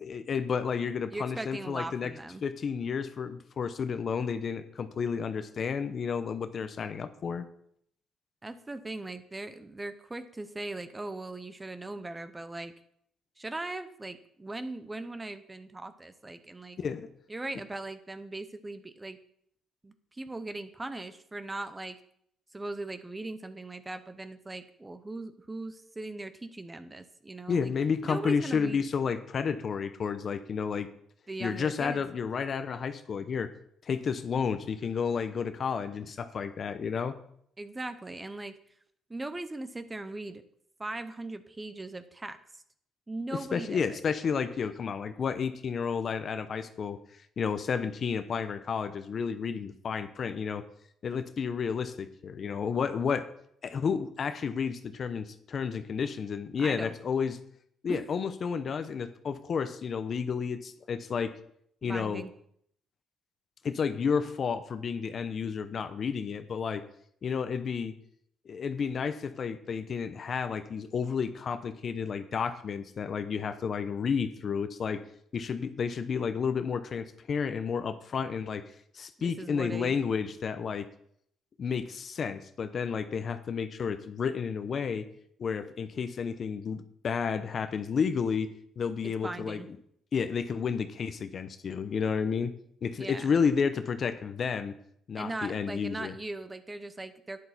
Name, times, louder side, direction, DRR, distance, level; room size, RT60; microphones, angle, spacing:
voice 1, 0.0-2.1 2.4-7.5 16.8-17.1 27.5-30.9 31.4-33.5 33.9-37.2 43.5-47.0 47.4-50.7 51.0-53.3 53.6-57.4 57.8-61.3 61.8-62.2 63.6-66.8 67.2-67.9 68.5-75.0 75.3-78.6 78.9-80.9 81.6-85.1 85.4-89.6 90.1-92.5 92.8-94.7 95.1-96.1, left 6 dB, 40° left, 11 dB, 0.8 m, -31 dB
voice 2, 1.1-2.4 8.4-12.7 13.4-16.8 17.3-19.2 19.8-22.0 22.5-27.7 28.0-28.8 31.3-32.0 37.6-38.6 39.1-40.4 40.8-42.4 43.1-44.0 47.8-47.9 56.6-56.9 57.9-58.0 61.8-62.3 79.2-79.9 89.0-89.7 93.0-93.3 95.1-97.4, right 2 dB, 15° right, 11 dB, 0.8 m, -39 dB
11.5 x 10.5 x 4.2 m, 0.69 s
cardioid pair, 130°, 0 cm